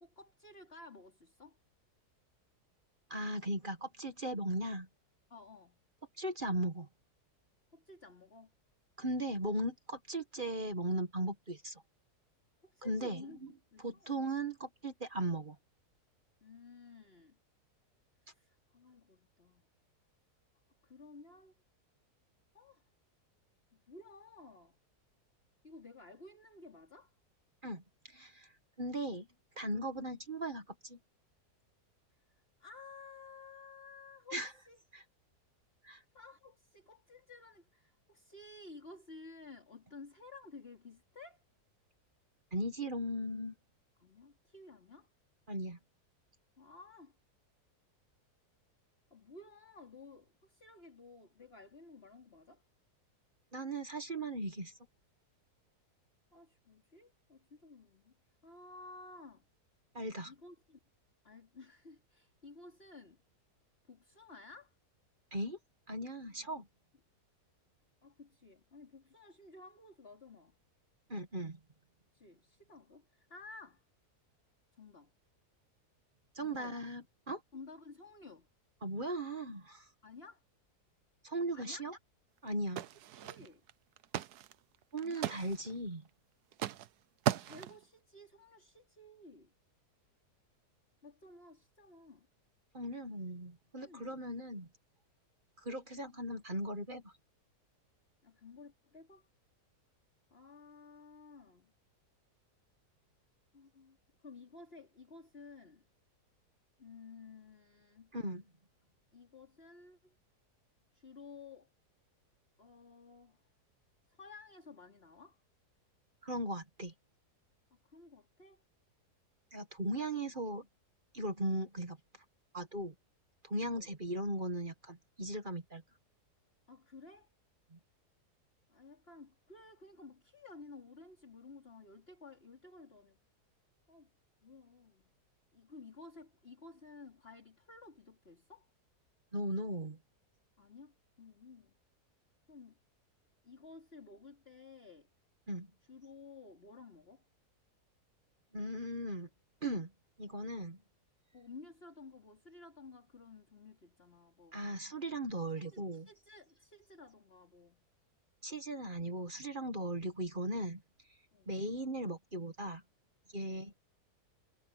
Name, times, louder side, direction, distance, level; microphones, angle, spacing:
voice 1, 0.0-1.6 5.3-5.8 7.7-8.5 12.6-13.4 13.7-14.4 16.4-17.4 18.2-19.6 20.8-21.5 22.5-22.8 23.7-24.8 25.6-27.1 32.1-34.8 35.9-41.4 44.0-45.1 46.6-47.2 49.1-52.6 56.3-58.1 58.4-59.5 60.2-60.8 61.2-63.2 63.9-64.7 68.0-70.6 72.1-73.8 74.7-75.1 76.4-76.8 77.5-78.5 80.0-80.4 81.5-81.8 83.1-83.6 85.0-85.3 87.4-89.5 91.0-92.3 93.8-94.1 98.2-99.3 100.3-101.7 103.5-105.9 106.8-108.1 109.1-110.1 110.9-111.7 112.6-113.4 114.1-115.4 117.7-118.6 120.1-120.3 123.6-123.9 126.7-127.3 128.7-133.2 133.9-134.1 134.4-135.1 135.5-138.7 140.6-141.7 142.5-142.8 143.4-145.1 145.9-147.2 151.3-154.6 155.5-157.8 161.3-161.6, left 3 dB, 35° left, 3.5 m, -54 dB
voice 2, 3.1-4.9 6.2-6.9 9.0-11.8 12.8-13.5 13.8-15.6 27.6-29.3 29.6-31.0 34.3-34.5 34.9-35.0 35.8-36.0 42.5-43.5 45.5-45.8 53.5-54.7 59.9-60.3 65.3-65.6 65.9-66.7 71.1-71.6 76.4-77.4 78.8-79.9 81.2-82.0 82.4-82.8 84.9-86.0 92.7-94.7 95.6-97.1 108.1-108.4 116.2-116.9 119.5-120.6 121.1-122.0 122.5-122.9 123.4-125.8 127.7-127.8 139.3-140.0 145.5-145.7 148.5-149.3 149.6-149.9 150.2-150.8 154.5-156.1 158.4-160.8 161.5-162.8 163.3-163.7, right 1 dB, 30° right, 1.9 m, -38 dB
Woman messenger bag purse drop pickup rummage handle, 82.5-82.6 82.8-83.7 84.0-84.5 84.8-85.7 86.5-86.9 87.3-87.8, right 12 dB, 75° right, 1.3 m, -37 dB
omnidirectional pair, 1.7 m